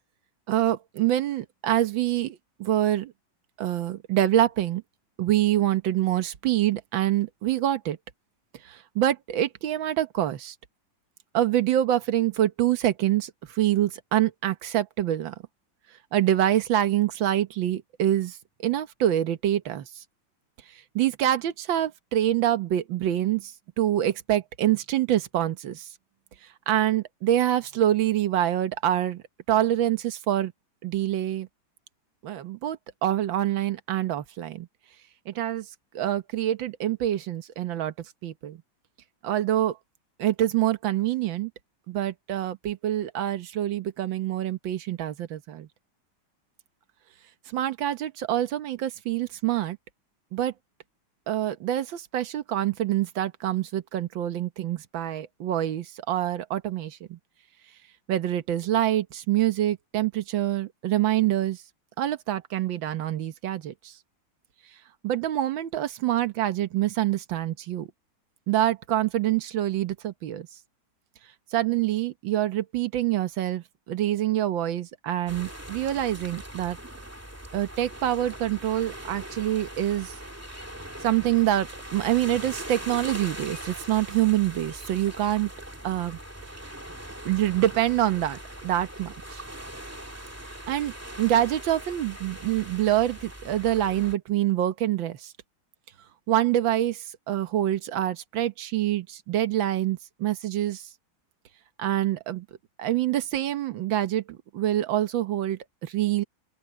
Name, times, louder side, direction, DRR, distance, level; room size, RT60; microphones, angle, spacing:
voice 1, 0.5-3.1 3.6-4.8 5.2-8.0 8.7-10.6 11.3-15.4 16.1-18.4 18.6-19.9 21.0-23.5 23.8-25.9 26.7-29.2 29.5-30.5 30.8-31.5 32.2-34.7 35.3-35.7 35.9-37.9 38.2-38.6 39.2-39.8 40.2-41.5 41.9-45.7 47.5-49.8 50.3-50.5 51.3-57.2 58.1-61.6 62.0-63.9 65.0-67.9 68.5-70.5 71.5-76.8 77.5-80.1 81.0-85.5 85.8-86.2 87.3-89.4 90.7-95.3 96.3-100.8 101.8-102.5 102.8-104.2 104.5-106.2, right 12 dB, 80° right, 1.8 m, -26 dB
sound 1, 75.3-94.2, right 1 dB, 10° right, 2.2 m, -41 dB
open air
omnidirectional pair, 2.1 m